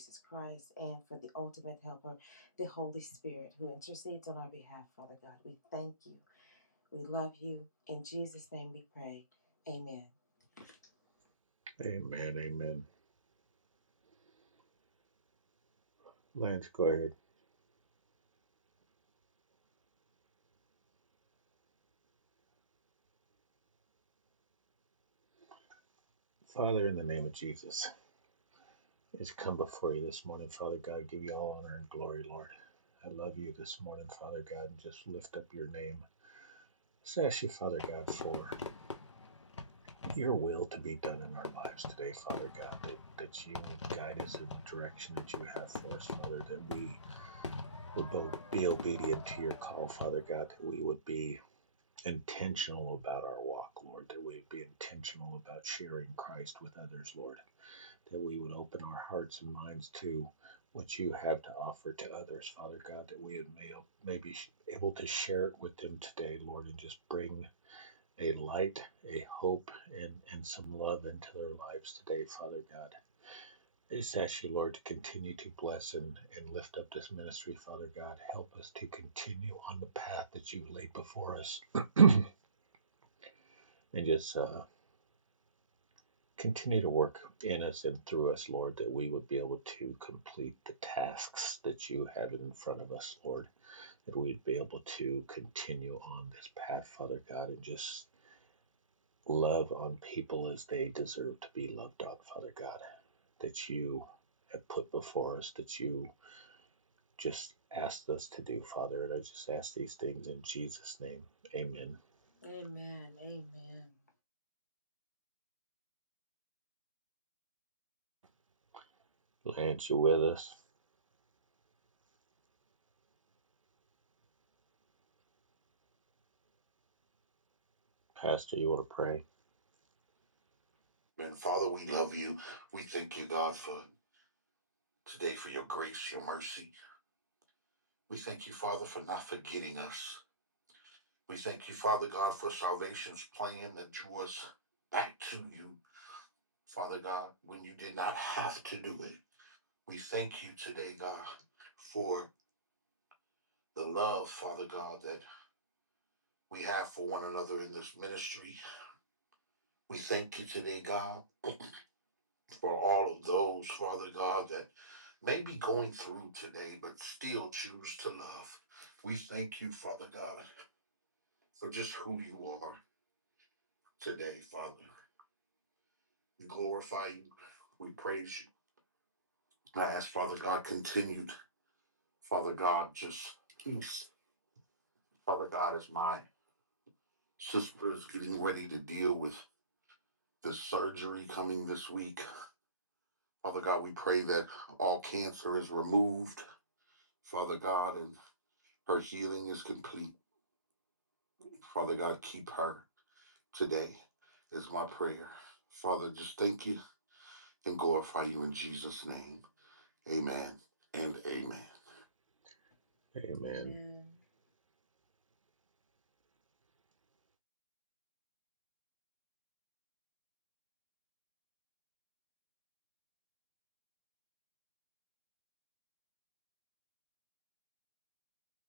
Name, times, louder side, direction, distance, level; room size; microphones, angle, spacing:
voice 1, 0.0-6.6 6.9-9.2 9.7-10.1 10.6-10.8 112.4-113.9 213.4-214.2, left 1 dB, 30° left, 0.9 m, -44 dB
voice 2, 11.8-12.8 16.3-17.1 26.5-28.0 29.2-32.5 33.0-36.0 36.3-36.5 37.1-38.6 40.1-47.5 48.0-51.4 52.0-57.4 57.6-67.9 68.2-72.9 73.2-73.5 73.9-82.3 83.9-84.6 86.4-98.0 99.3-103.0 103.4-104.2 104.5-106.5 107.2-111.2 111.5-112.0 118.7-118.8 119.4-120.5 128.2-129.2 213.1-213.8, right 4 dB, 65° right, 0.6 m, -37 dB
Fireworks, 37.8-50.5, left 3 dB, 55° left, 0.7 m, -44 dB
voice 3, 131.2-133.9 135.1-137.0 138.1-140.2 141.3-144.5 144.9-146.2 146.7-149.6 149.9-152.3 153.8-155.4 156.5-158.9 159.9-161.8 162.5-170.6 171.6-172.8 174.0-174.9 176.4-178.5 179.7-181.4 182.3-183.3 183.6-184.1 185.3-186.2 187.4-189.4 190.4-192.5 193.4-196.5 197.3-198.3 198.9-200.1 201.4-202.8 203.5-204.0 204.5-210.6 210.9-212.0, right 2 dB, 30° right, 0.8 m, -37 dB
3.0 x 2.2 x 3.2 m
hypercardioid pair, 175°, 18 cm